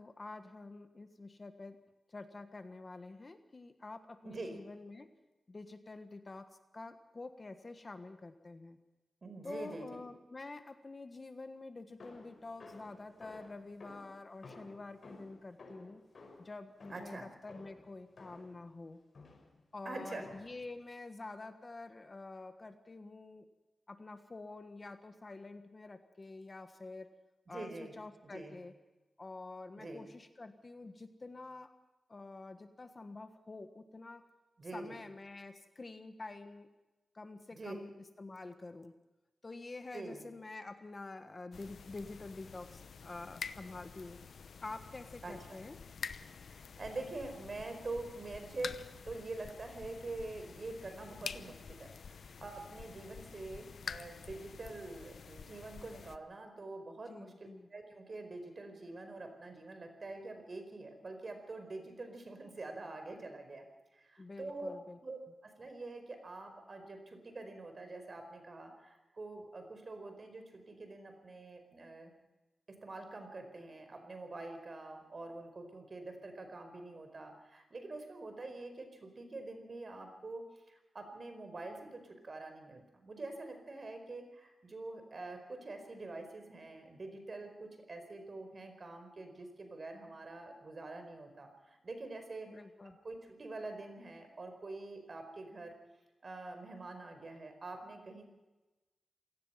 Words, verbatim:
तो आज हम इस विषय पे चर्चा करने वाले हैं कि आप अपने जी। जीवन में डिजिटल डिटॉक्स का को कैसे शामिल करते हैं। तो जी, जी, जी, जी। अ, मैं अपने जीवन में डिजिटल डिटॉक्स ज़्यादातर रविवार और शनिवार के दिन करती हूँ, जब मुझे अच्छा, दफ़्तर में कोई काम ना हो। अच्छा। और ये मैं ज़्यादातर अ, करती हूँ अपना फ़ोन या तो साइलेंट में रख के या फिर जी, अ, जी, स्विच ऑफ जी, करके। और मैं जी, कोशिश करती हूँ जितना अ, जितना संभव हो उतना जी, जी, समय मैं स्क्रीन टाइम कम से जी, कम इस्तेमाल करूँ। तो ये है जैसे जी। मैं अपना अ, डिजि डिजिटल डिटॉक्स अ, सँभालती हूँ। आप कैसे करते अच्छा। हैं? अ, देखिए मैं तो मुझे तो ये लगता है कि ये करना बहुत ही मुश्किल है। अ, अपने जीवन से अ, डिजिटल जीवन को निकालना तो बहुत जी, मुश्किल जी। है क्योंकि डिजिटल जीवन और अपना जीवन लगता है कि अब एक ही है, बल्कि अब तो डिजिटल जीवन ज़्यादा आगे चला गया। बिल्कुल, तो तो बिल्कुल। मसला ये है कि आप अ, जब छुट्टी का दिन होता है जैसे आपने कहा, को अ, कुछ लोग होते हैं जो छुट्टी के दिन अपने अ, इस्तेमाल कम करते हैं अपने मोबाइल का और उनको क्योंकि दफ़्तर का काम भी नहीं होता। लेकिन उसमें होता ये है कि छुट्टी के दिन भी आपको अपने मोबाइल से तो छुटकारा नहीं मिलता। मुझे ऐसा लगता है कि जो अ, कुछ ऐसी डिवाइसेज़ हैं, डिजिटल कुछ ऐसे तो हैं काम के जिसके बगैर हमारा गुज़ारा नहीं होता। देखिए जैसे बिल्कुल। अब कोई छुट्टी वाला दिन है और कोई आपके घर अ, मेहमान आ गया है, आपने कहीं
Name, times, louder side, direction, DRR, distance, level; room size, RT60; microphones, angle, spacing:
voice 1, 0.0-1.8 2.1-5.1 5.5-8.8 9.4-16.0 16.4-19.0 19.7-23.5 23.9-27.1 27.5-28.7 29.2-31.7 32.1-34.2 34.7-36.7 37.1-37.9 38.2-38.9 39.4-44.2 44.6-45.8 57.1-57.7 64.2-65.0 92.5-93.0, left 3 dB, 35° left, 9 dB, 1.4 m, -48 dB
voice 2, 4.2-4.6 9.2-10.0 16.9-17.2 19.8-20.2 27.5-27.9 28.2-28.6 29.8-30.0 34.6-35.0 37.5-37.8 39.9-40.3 45.2-45.6 46.3-48.7 49.0-57.3 57.7-63.7 63.9-64.8 65.0-72.1 72.7-95.7 96.2-98.2, right 2 dB, 45° right, 7 dB, 4.7 m, -46 dB
sound 1, 12.0-18.6 19.1-19.6 20.2-20.7, left 3 dB, 55° left, 5.7 m, -55 dB
sound 2, 41.5-56.2, left 6 dB, 75° left, 0.9 m, -48 dB
27.0 x 18.0 x 5.8 m, 1.1 s
wide cardioid pair, 125°, 0 cm